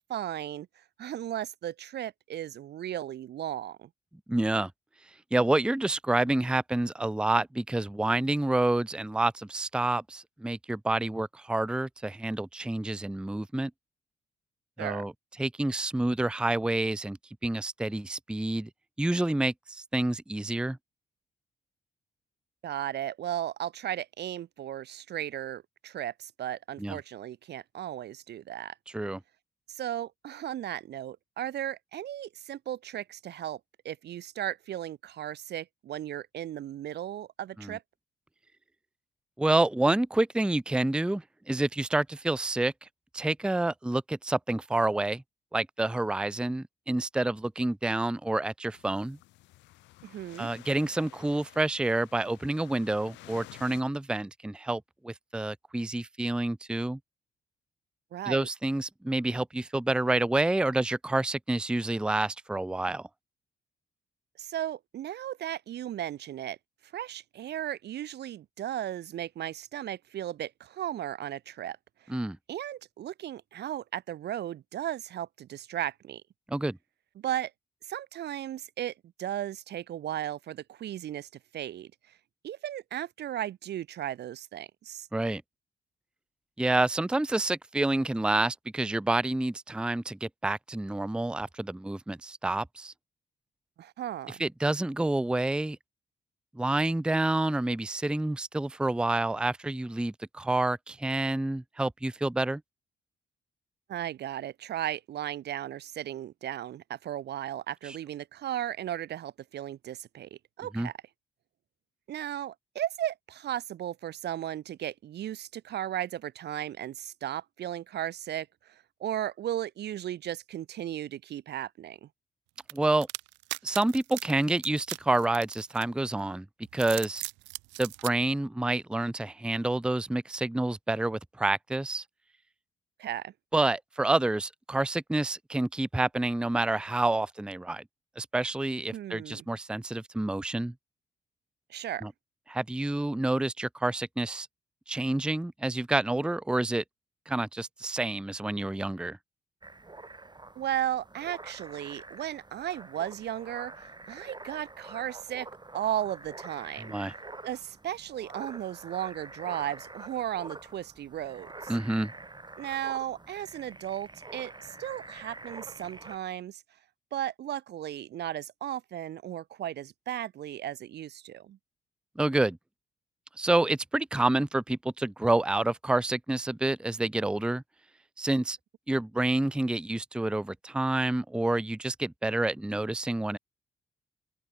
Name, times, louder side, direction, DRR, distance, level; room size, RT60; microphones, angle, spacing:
voice 1, 0.1-0.7 1.0-3.9 14.8-15.1 22.6-28.7 29.7-33.6 33.8-37.8 50.0-50.5 58.1-58.5 64.4-66.6 66.9-71.8 72.0-72.1 72.5-76.2 77.2-77.5 77.8-81.9 82.4-85.1 93.8-94.4 103.9-110.9 112.1-122.1 133.0-133.3 138.9-139.4 141.7-142.0 150.6-155.5 155.7-156.9 157.4-161.7 162.6-166.6 167.1-171.6, right 11 dB, 65° right, 1.0 m, -35 dB
voice 2, 4.3-4.7 5.3-13.7 14.8-15.1 15.4-17.2 17.4-18.7 19.0-20.8 26.8-27.0 28.9-29.2 37.6-37.8 39.4-42.9 43.1-45.2 45.5-49.2 50.4-57.0 58.3-63.1 72.1-72.4 76.5-76.8 85.1-85.4 86.6-92.9 94.3-95.8 96.5-102.6 107.9-108.0 110.7-110.9 122.7-123.1 123.6-126.5 126.7-127.2 127.8-132.0 133.5-137.8 138.2-140.7 142.0-142.1 142.5-144.5 144.9-146.8 147.3-149.2 156.8-157.1 161.7-162.1 172.2-172.6 173.4-177.6 178.2-178.6 178.9-183.4, right 2 dB, 5° right, 0.5 m, -28 dB
sound 1, 48.7-53.8, left 18 dB, 80° left, 2.2 m, -52 dB
sound 2, 122.7-126.1 126.7-128.1, right 24 dB, 85° right, 0.5 m, -38 dB
sound 3, 149.6-166.2, right 3 dB, 25° right, 3.4 m, -46 dB
open air
hypercardioid pair, 45°, 18 cm